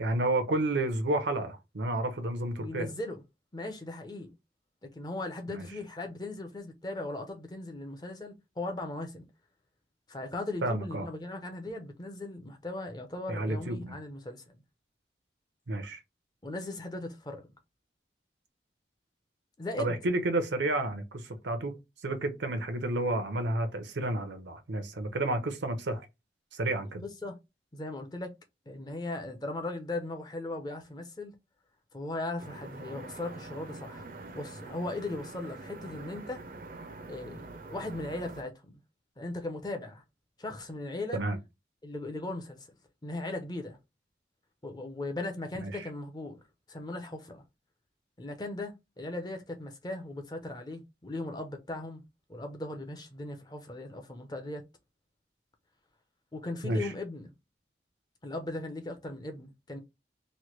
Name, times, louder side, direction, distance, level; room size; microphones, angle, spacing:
voice 1, 0.0-2.9 5.5-5.7 10.6-11.1 13.3-14.0 15.7-16.0 19.8-26.1 26.5-27.0 41.1-41.4 45.6-45.9 56.6-56.9, right 2 dB, 90° right, 0.7 m, -31 dB
voice 2, 2.6-3.2 3.5-4.3 4.9-9.3 10.1-14.6 16.4-17.5 19.6-20.0 27.2-27.4 27.7-28.3 28.7-31.3 31.9-36.4 37.1-38.8 39.2-40.0 40.4-41.2 41.8-42.7 43.0-43.8 44.6-46.4 46.7-47.4 48.2-52.0 52.3-54.6 56.3-57.3 58.2-59.8, left 2 dB, 25° left, 0.5 m, -38 dB
sound 1, 32.4-38.4, right 2 dB, 50° right, 0.4 m, -45 dB
3.1 x 2.2 x 3.0 m
head